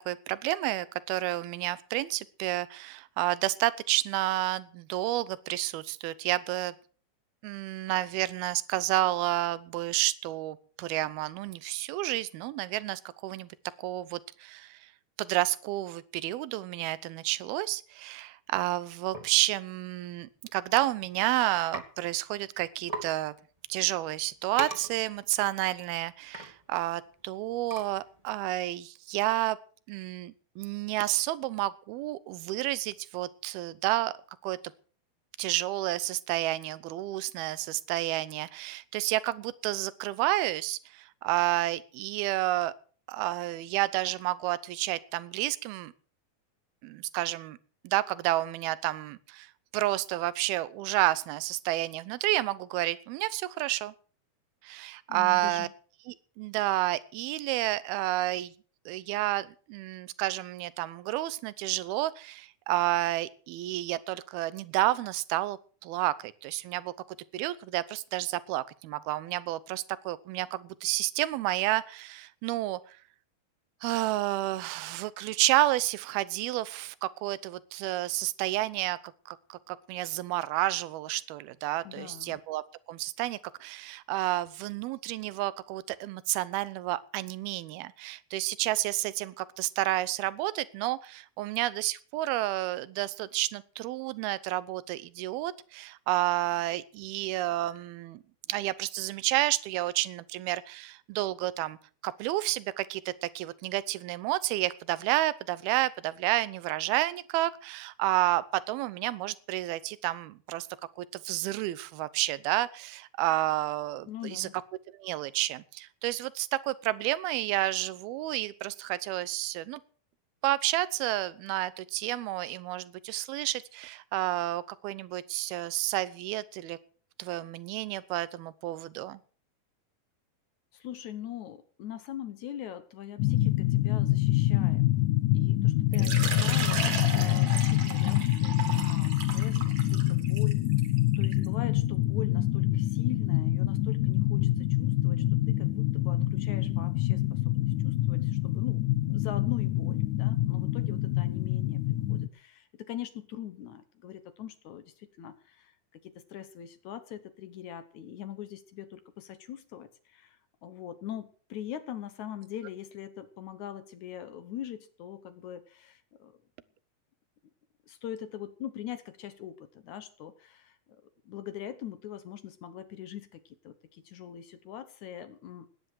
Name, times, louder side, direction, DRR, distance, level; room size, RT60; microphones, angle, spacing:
voice 1, 0.1-6.7 7.4-13.5 13.8-14.9 15.2-23.3 23.7-29.6 29.9-34.1 34.4-34.6 35.4-42.7 43.1-45.9 46.8-47.6 47.8-53.9 54.6-55.7 56.1-58.5 58.9-66.9 67.3-73.0 73.8-79.0 79.3-82.6 82.9-98.2 98.5-101.8 102.0-110.7 111.0-114.5 114.9-119.8 120.4-126.8 127.2-129.2, right 17 dB, 80° right, 17 dB, 2.6 m, -30 dB
sound 1, 19.1-19.3 20.4-20.6 20.9-21.2 21.7-21.9 22.2-22.3 22.6-22.7 22.9-23.1 23.6-28.2, right 1 dB, 15° right, 1.7 m, -41 dB
voice 2, 55.1-55.7 81.8-82.4 114.1-114.6 130.7-134.8 135.3-140.6 141.2-155.7 156.0-166.3 167.9-170.8 171.3-175.7, left 11 dB, 65° left, 12 dB, 1.9 m, -42 dB
sound 2, 133.2-152.3, left 16 dB, 90° left, 1.7 m, -26 dB
Water / Liquid, 135.9-141.5, right 6 dB, 55° right, 3.6 m, -35 dB
18.5 x 10.0 x 6.4 m, 0.42 s
omnidirectional pair, 4.6 m